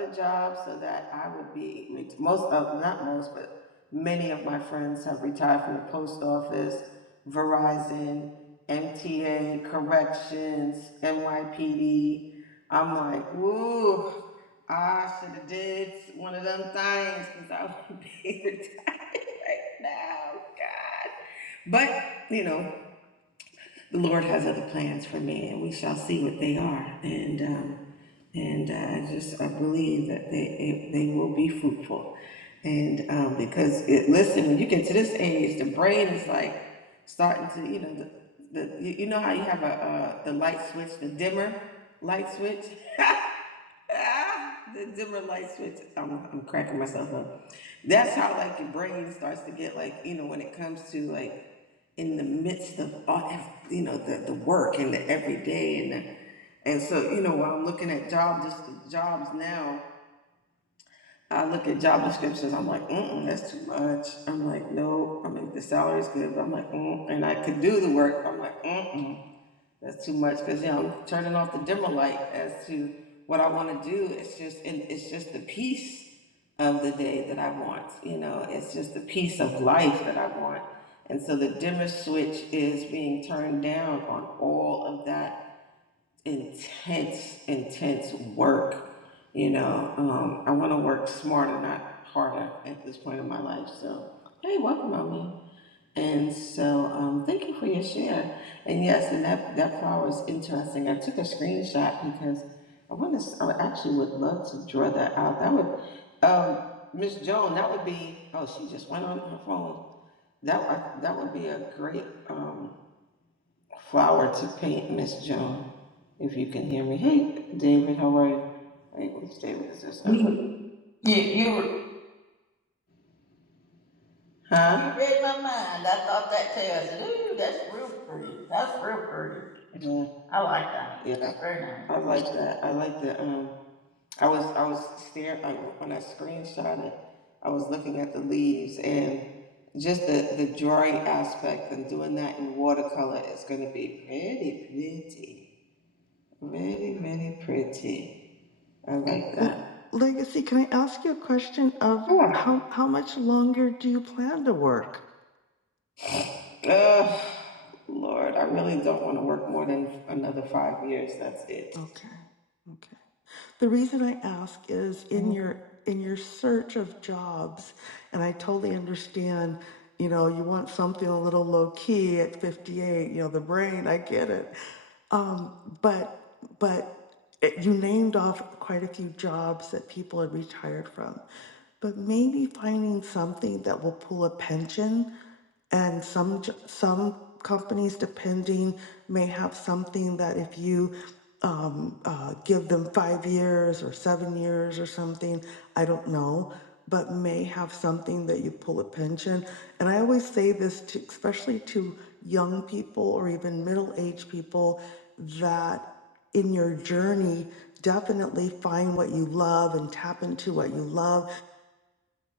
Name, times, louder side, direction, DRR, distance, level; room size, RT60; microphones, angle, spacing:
voice 1, 0.0-3.5 3.9-6.8 7.3-8.3 8.7-12.2 12.7-14.2 14.7-15.9 16.1-17.7 18.0-18.6 18.9-19.0 19.4-21.9 22.3-22.7 23.6-27.8 28.3-36.5 37.2-38.1 38.5-41.5 42.0-43.2 43.9-51.3 52.0-59.8 61.3-69.2 69.8-72.9 73.3-76.0 76.6-80.6 81.1-85.3 86.3-88.8 89.3-91.8 92.0-94.0 94.4-95.3 96.0-102.4 102.9-106.6 106.9-109.8 110.4-112.7 113.7-115.6 116.2-117.2 117.5-118.4 118.9-120.1 124.5-124.8 129.8-130.1 131.0-131.3 131.9-133.5 134.2-136.9 137.4-139.2 139.7-145.4 146.4-148.1 148.9-149.5 152.1-152.3 156.0-156.3 156.6-161.6 165.1-165.3, left 2 dB, 50° left, 2 dB, 1.9 m, -27 dB
voice 2, 121.0-121.6 124.8-129.4 130.3-131.0 131.4-131.8, equal, 15° left, 1 dB, 5.7 m, -27 dB
voice 3, 149.9-154.9 161.7-162.3 162.7-162.8 163.3-165.6 165.9-176.1 176.6-176.9 177.4-185.3 185.7-187.2 187.4-191.1 191.4-205.8 206.3-211.4, left 3 dB, 65° left, 9 dB, 0.7 m, -27 dB
25.5 x 24.0 x 6.8 m, 1.1 s
head